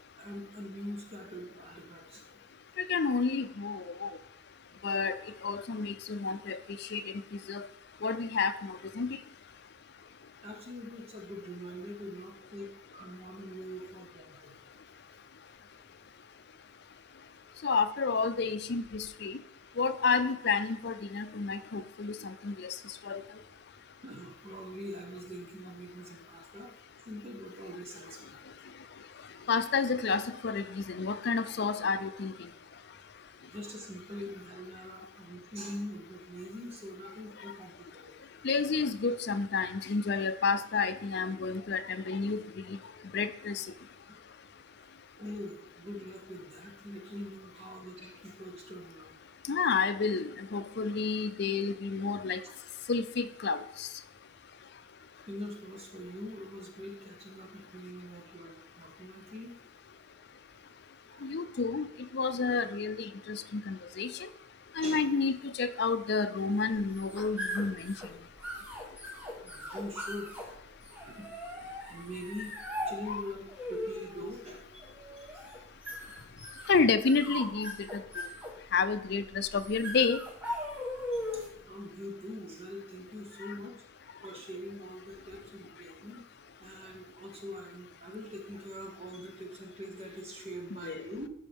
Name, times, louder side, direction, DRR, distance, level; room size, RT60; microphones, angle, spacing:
voice 1, 0.2-2.4 10.4-14.6 24.0-26.7 27.0-28.4 33.4-38.1 44.1-44.2 44.8-44.9 45.1-49.2 52.4-52.5 55.3-59.5 61.0-61.4 64.8-65.0 69.3-70.5 70.8-71.3 71.6-72.6 72.8-75.5 76.3-76.4 80.7-80.8 81.1-83.7 84.2-91.3, equal, 30° right, 2 dB, 1.1 m, -44 dB
voice 2, 2.8-4.1 4.8-5.2 5.4-6.6 6.9-7.0 7.5-7.7 8.0-9.2 17.6-19.4 19.8-22.7 23.0-23.2 29.5-32.3 38.4-42.4 42.7-42.8 43.1-43.6 49.5-52.4 52.9-53.9 61.2-61.9 62.1-64.3 64.8-67.9 73.1-73.2 76.7-78.0 78.7-80.2 90.8-91.0, left 4 dB, 55° left, 11 dB, 0.5 m, -30 dB
sound 1, 66.7-81.7, left 1 dB, 10° right, 1.2 m, -40 dB
13.5 x 5.5 x 3.5 m, 0.80 s
head